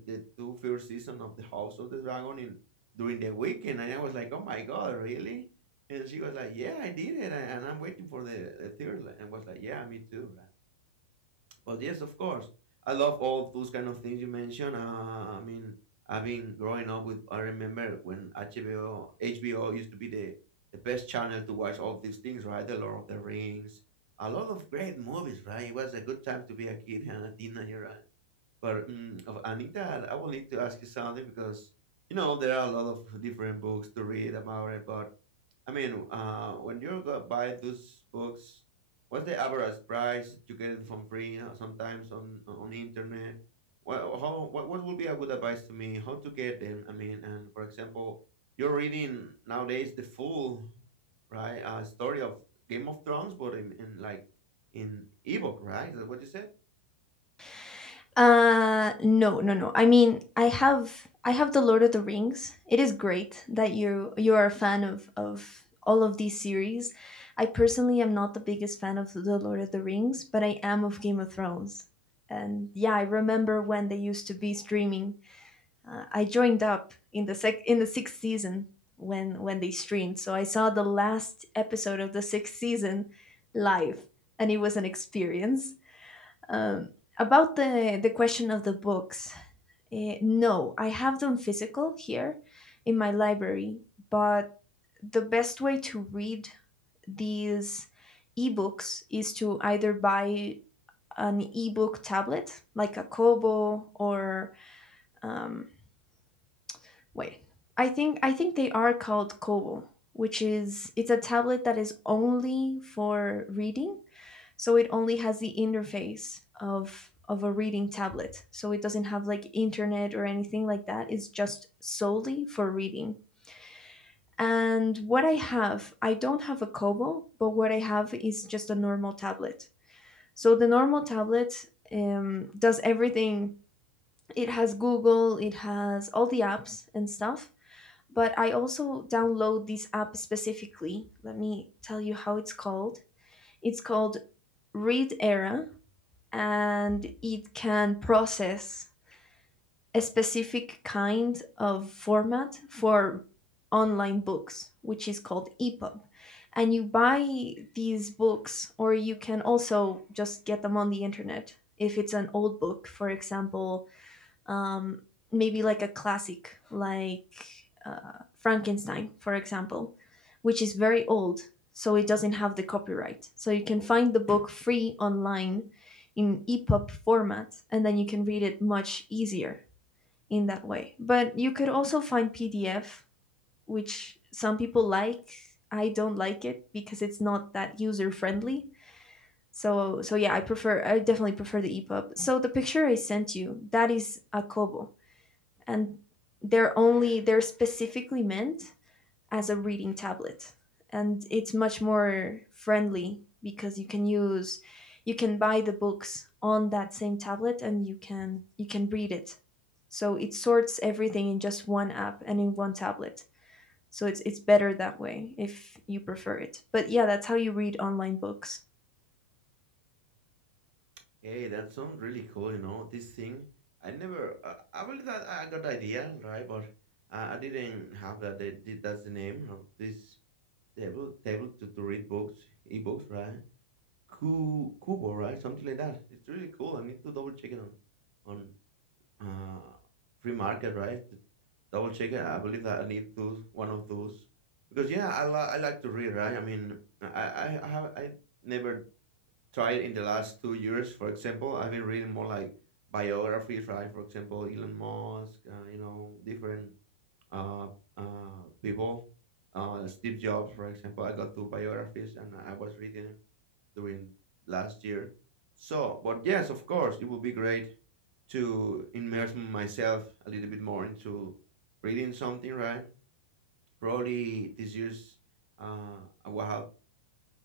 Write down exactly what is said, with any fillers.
the two first season of the House of the Dragon in during the weekend, and I was like, "Oh my god, really?" And she was like, "Yeah, I did it, and I'm waiting for the, the third." And I was like, "Yeah, me too." Right? But yes, of course, I love all those kind of things you mentioned. Uh, I mean, I've been growing up with. I remember when H B O H B O used to be the the best channel to watch all these things, right? The Lord of the Rings, a lot of great movies, right? It was a good time to be a kid and a teenager, right? But mm, of Anita, I will need to ask you something because you know there are a lot of different books to read about it. But I mean, uh, when you go buy those books, what's the average price you get it from free? Uh, sometimes on on the internet. Well, how what, what would be a good advice to me? How to get them? I mean, and for example, you're reading nowadays the full right uh, story of Game of Thrones, but in, in like in ebook, right? Is that what you said? Uh, no, no, no. I mean, I have I have the Lord of the Rings. It is great that you you are a fan of of all of these series. I personally am not the biggest fan of the Lord of the Rings, but I am of Game of Thrones. And yeah, I remember when they used to be streaming. Uh, I joined up in the sec in the sixth season when when they streamed, so I saw the last episode of the sixth season live, and it was an experience. Um, about the the question of the books, eh, no, I have them physical here in my library, but the best way to read these ebooks is to either buy an ebook tablet like a Kobo or um, wait, I think I think they are called Kobo, which is it's a tablet that is only for reading, so it only has the interface of of a reading tablet, so it doesn't have like internet or anything like that. It's just solely for reading. And what I have, I don't have a Kobo, but what I have is just a normal tablet. So the normal tablet um, does everything. It has Google, it has all the apps and stuff. But I also download this app specifically. Let me tell you how it's called. It's called Read Era, and it can process a specific kind of format for online books, which is called EPUB. And you buy these books, or you can also just get them on the internet. If it's an old book, for example, um, maybe like a classic, like uh, Frankenstein, for example, which is very old, so it doesn't have the copyright. So you can find the book free online in EPUB format, and then you can read it much easier in that way. But you could also find P D F, which some people like. I don't like it because it's not that user friendly. So so yeah, I prefer I definitely prefer the EPUB. So the picture I sent you, that is a Kobo, and they're only they're specifically meant as a reading tablet, and it's much more friendly because you can use you can buy the books on that same tablet, and you can you can read it. So it sorts everything in just one app and in one tablet. So it's it's better that way if you prefer it. But yeah, that's how you read online books. Hey, that sounds really cool. You know, this thing. I never. Uh, I believe that I got the idea, right? But uh, I didn't have that. They did. That's the name of this table table to, to read books, ebooks, right? Ku Kubo, right? Something like that. It's really cool. I need to double check it on on uh, free market, right? To double check it. I believe that I need those one of those because yeah, I, li- I like to read, right? I mean, I I, I have I never tried in the last two years. For example, I've been reading more like biographies, right? For example, Elon Musk, uh, you know, different uh, uh, people. Uh, Steve Jobs, for example, I got two biographies and I was reading during last year. So, but yes, of course, it would be great to immerse myself a little bit more into reading something, right? Probably this year's uh, I will have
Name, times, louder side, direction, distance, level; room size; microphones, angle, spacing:
voice 1, 0.0-2.5 2.9-5.4 5.9-10.5 11.7-12.5 12.9-15.7 16.1-20.3 20.8-23.8 24.2-28.0 28.6-31.7 32.1-35.1 35.7-38.6 39.1-43.4 43.9-48.1 48.6-50.8 51.3-52.3 52.7-54.2 54.7-56.5 221.2-223.4 223.8-226.7 227.1-230.1 230.8-232.3 232.7-233.4 234.1-236.0 236.3-237.7 238.2-238.5 239.2-239.8 240.2-241.0 241.7-244.2 244.7-248.1 248.4-248.8 249.5-252.5 252.9-256.7 257.3-257.7 258.0-259.0 259.5-263.2 263.8-264.1 264.5-265.1 265.6-267.7 268.3-271.3 271.8-272.9 273.8-275.1 275.6-276.6, right 5 dB, 65° right, 1.1 m, -35 dB
voice 2, 57.4-65.6 65.9-71.7 72.3-75.4 75.9-76.8 77.1-78.6 79.0-81.3 81.5-83.1 83.5-84.0 84.4-86.9 87.2-89.5 89.9-93.8 94.1-94.5 95.0-96.5 97.1-97.8 98.4-100.6 101.2-104.9 105.2-105.7 107.2-107.4 107.8-109.9 110.2-121.6 121.8-123.2 123.5-124.0 124.4-129.6 130.4-131.7 131.9-133.6 134.4-143.0 143.6-144.2 144.7-145.7 146.3-148.8 149.9-153.2 153.7-161.4 161.8-164.2 164.5-165.0 165.3-168.1 168.4-169.9 170.4-171.5 171.8-177.5 177.7-179.6 180.3-183.0 183.7-189.0 189.6-194.9 195.7-196.0 196.4-198.7 199.3-200.5 200.9-209.3 209.9-213.1 213.9-216.5 216.7-218.6, left 3 dB, 10° left, 0.4 m, -28 dB
4.3 x 3.5 x 2.3 m
hypercardioid pair, 135°, 6 cm